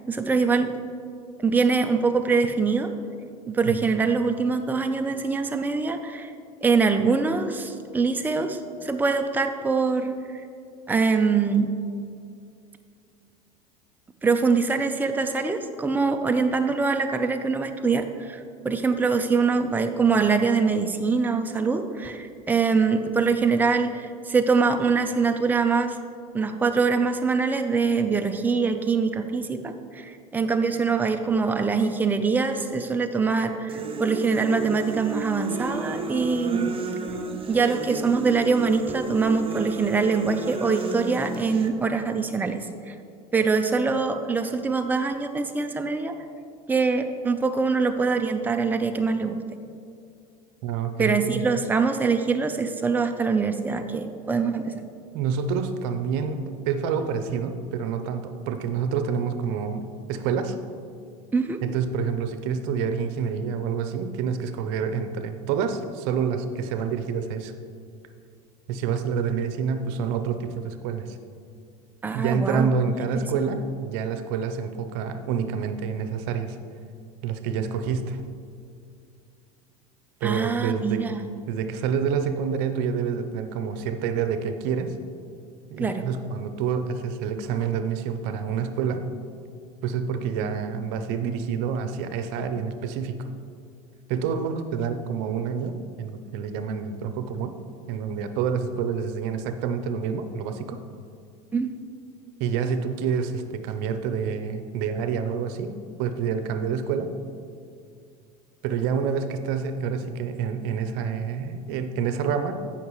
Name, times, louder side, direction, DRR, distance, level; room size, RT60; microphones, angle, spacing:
voice 1, 0.1-0.7 1.4-2.9 3.5-6.3 6.6-10.4 10.9-11.7 14.2-26.0 26.3-36.8 37.5-43.0 43.3-46.1 46.7-49.4 51.0-54.8 61.3-61.6 72.0-72.7 73.2-73.3 80.2-81.3 85.8-86.0 101.5-101.7, right 4 dB, 10° right, 6 dB, 0.6 m, -24 dB
sound 1, 33.7-41.7, right 3 dB, 30° right, 1.0 m, -32 dB
voice 2, 50.6-51.4 55.1-60.6 61.6-67.5 68.7-71.2 72.1-76.6 77.2-78.2 80.2-81.1 81.5-85.0 85.7-89.1 89.8-93.3 94.1-97.6 97.9-100.8 102.4-107.2 108.6-112.6, right 6 dB, 65° right, 9 dB, 0.7 m, -28 dB
15.0 x 5.8 x 3.1 m, 2.4 s
hypercardioid pair, 85°, 19 cm